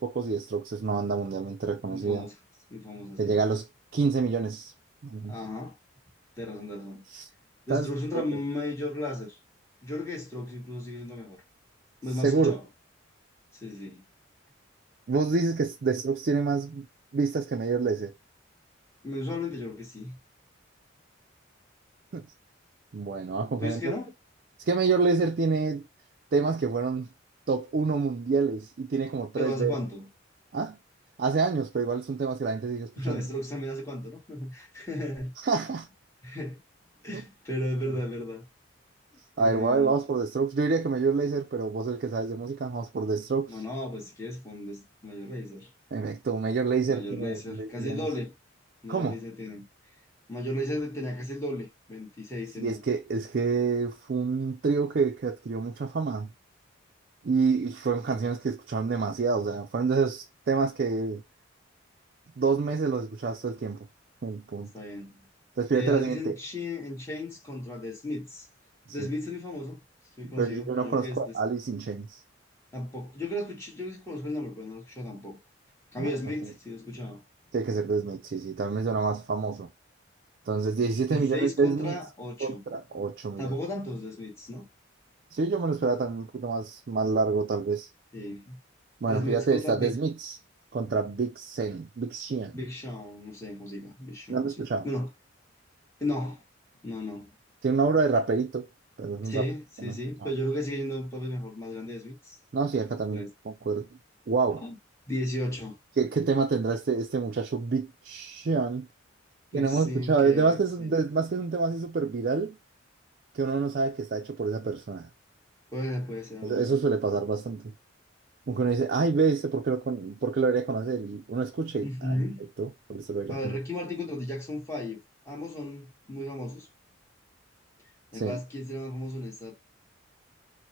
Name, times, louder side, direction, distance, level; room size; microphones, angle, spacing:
voice 1, 0.0-2.3 3.2-3.7 3.9-4.7 5.0-5.4 7.1-7.3 7.7-7.9 8.1-8.4 12.2-12.6 15.1-16.9 17.1-18.1 22.1-22.3 22.9-23.9 24.7-25.8 26.3-27.1 27.5-29.7 30.5-30.8 31.2-33.3 35.4-35.9 37.1-37.2 39.4-43.6 45.9-48.1 48.9-49.2 52.6-56.3 57.2-61.2 62.4-63.9 64.2-64.7 65.6-66.3 69.0-69.1 70.2-72.2 76.0-76.1 77.5-79.7 80.5-82.0 82.4-83.5 85.3-87.9 89.0-90.4 90.7-92.6 94.3-94.9 97.6-98.7 99.0-99.5 99.8-99.9 100.2-100.3 102.5-103.9 104.3-104.6 106.0-108.9 109.5-112.6 113.3-115.1 116.4-117.7 118.5-122.3 122.6-123.6 128.1-128.4, right 4 dB, 50° right, 0.4 m, -27 dB
voice 2, 1.9-2.3 2.7-3.4 5.3-5.8 6.4-7.0 7.7-9.4 9.8-11.4 12.0-12.6 13.6-14.0 19.0-20.2 23.6-24.1 29.4-30.1 33.0-35.3 36.2-36.6 37.0-38.4 39.4-40.0 43.5-45.7 46.9-48.3 48.8-49.7 50.3-52.8 64.7-65.3 65.7-68.5 68.9-69.8 70.2-71.3 72.7-75.4 75.9-77.2 81.1-82.6 83.4-84.7 88.1-88.6 89.0-90.0 92.5-95.1 96.0-96.4 96.8-97.3 99.2-102.4 103.1-103.3 104.6-104.8 105.1-105.7 109.5-110.9 115.7-116.8 121.8-122.5 123.3-125.0 125.2-126.7 128.1-129.5, left 1 dB, 15° left, 1.2 m, -35 dB
4.5 x 2.1 x 2.8 m
head